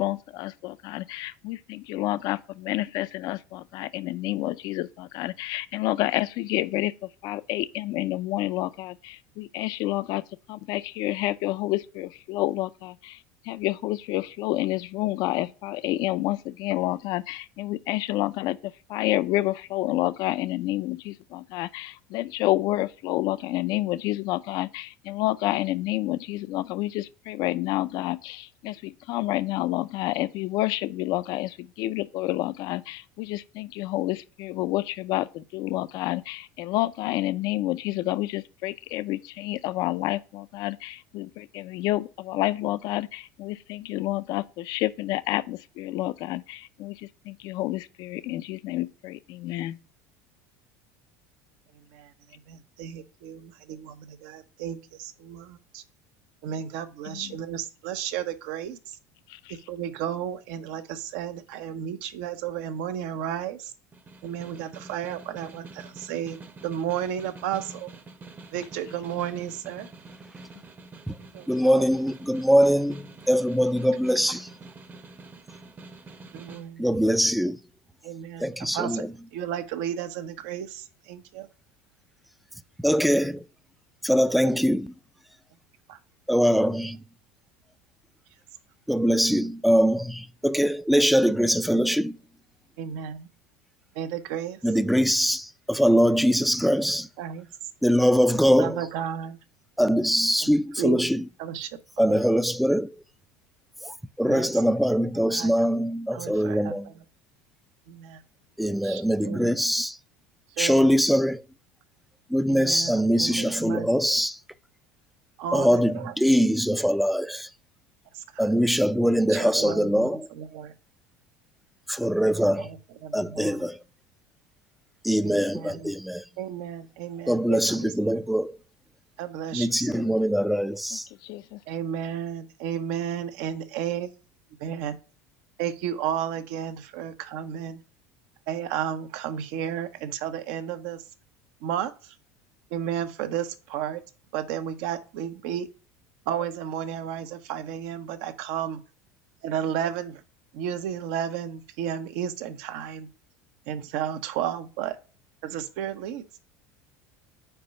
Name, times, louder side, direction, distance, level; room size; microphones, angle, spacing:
voice 1, 0.0-10.2 10.5-13.2 13.4-49.8 57.1-57.4 59.3-59.6 131.2-131.6, left 16 dB, 60° left, 0.5 m, -29 dB
voice 2, 51.9-55.8 56.4-59.0 59.7-63.7 64.2-66.4 66.6-67.9 68.5-69.9 71.3-71.8 76.3-76.9 78.0-79.0 79.3-81.5 85.9-86.0 86.4-86.5 92.8-93.3 93.9-94.6 97.2-97.5 98.6-99.4 100.4-101.1 101.4-101.7 102.0-102.2 104.2-104.5 105.3-105.5 106.1-106.9 107.9-108.2 108.8-109.5 110.6-111.0 112.5-113.9 115.4-116.1 118.1-118.5 119.3-120.7 122.4-122.8 123.0-123.6 125.2-126.0 126.4-128.2 129.2-129.9 131.7-134.1 134.6-135.0 135.6-137.8 138.5-141.0 141.6-142.1 142.7-144.0 144.3-145.7 146.3-148.8 149.4-150.2 150.5-153.1 153.7-155.0 155.4-156.2, right 9 dB, 75° right, 0.8 m, -33 dB
Snare drum, 63.9-76.7, right 3 dB, 25° right, 0.7 m, -46 dB
voice 3, 71.5-74.5 76.8-77.6 78.4-79.1 82.8-83.5 84.0-84.9 86.3-87.0 88.9-92.2 94.6-97.1 97.8-98.8 99.8-101.3 102.0-103.0 103.8-106.9 108.6-110.0 110.6-111.4 112.3-114.4 115.5-117.5 118.4-120.3 121.9-122.7 123.1-123.8 125.0-126.2 127.3-128.6 129.5-131.1, equal, ahead, 0.4 m, -22 dB
4.6 x 4.5 x 5.2 m
supercardioid pair, 100°, 8 cm